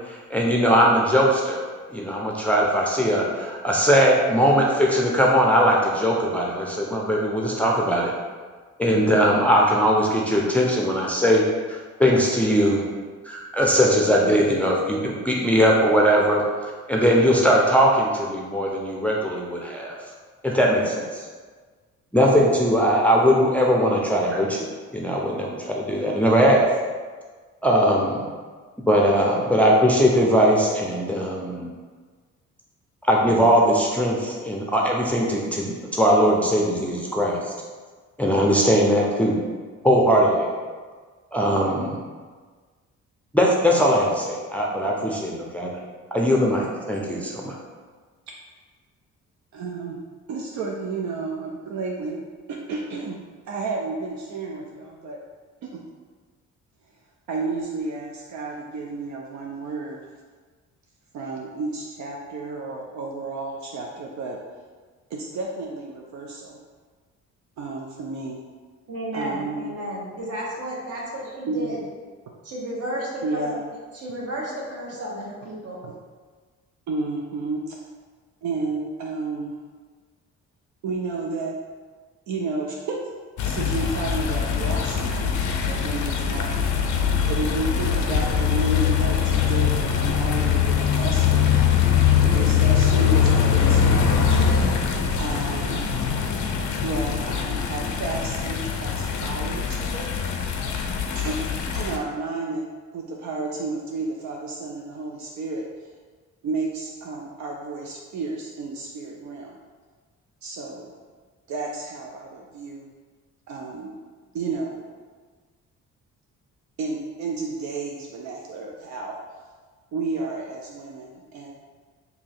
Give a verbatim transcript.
And, you know, I'm a jokester. You know, I'm going to try, if I see a, a sad moment fixing to come on, I like to joke about it. I say, well, baby, we'll just talk about it. And um, I can always get your attention when I say things to you, uh, such as I did, you know, if you can beat me up or whatever, and then you'll start talking to me more than you regularly would have, if that makes sense. Nothing to, I, I wouldn't ever want to try to hurt you. You know, I would never try to do that. I never have. Um, but, uh, but I appreciate the advice, and um, I give all the strength and everything to, to, to our Lord and Savior Jesus Christ. And I understand that too, wholeheartedly. Um, that's, that's all I have to say, I, but I appreciate it, okay? I yield the mic. Thank you so much. Um, this story, you know, lately, I haven't been sharing with y'all, but I usually ask God to give me a one word from each chapter or overall chapter, but it's definitely reversal um, for me. Amen. Um, Amen. Because that's what that's what she did. She reversed the yeah. she reversed the curse of her people. Mm-hmm. And um, we know that, you know, to be having that blessing, but when we think about what we really want to do and how we do the blessing, is that she was always um, well, at fasting has power to it. And in our alignment with the power team of three, the Father, Son, and the Holy Spirit, makes um, our voice fierce in the spirit realm. So that's how I would view, um, you know, in, in today's vernacular of how we are as women. And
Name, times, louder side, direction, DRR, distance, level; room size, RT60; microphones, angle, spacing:
voice 1, 0.1-1.6 1.9-8.1 8.8-12.8 13.2-16.4 16.9-20.0 20.4-21.2 22.1-26.6 27.6-28.2 28.9-31.7 33.0-37.4 38.2-39.4 39.8-40.5 41.3-41.9 43.3-45.7 46.1-47.6, equal, 5° left, -3 dB, 0.5 m, -20 dB
voice 2, 49.5-50.0 50.3-52.2 52.5-53.2 53.5-55.2 55.6-55.8 57.3-60.0 61.1-64.4 65.1-66.6 67.6-68.4 69.1-69.7 71.5-71.8 73.2-73.6 75.8-75.9 76.9-77.7 78.4-79.5 80.8-81.6 82.3-83.0 83.4-86.7 87.3-91.5 92.3-94.4 95.2-95.9 96.8-100.3 101.1-102.6 102.9-105.9 106.4-109.6 110.4-110.9 111.5-112.9 113.5-114.0 114.3-114.9 116.8-119.2 119.9-121.5, right 3 dB, 70° right, -1 dB, 0.5 m, -31 dB
voice 3, 68.9-71.8 72.4-73.5 73.9-75.8, equal, 55° right, -4 dB, 1.2 m, -32 dB
sound 1, 83.4-102.0, left 7 dB, 75° left, 0.5 m, -22 dB
2.8 x 2.7 x 4.2 m, 1.5 s
cardioid pair, 90°, 30 cm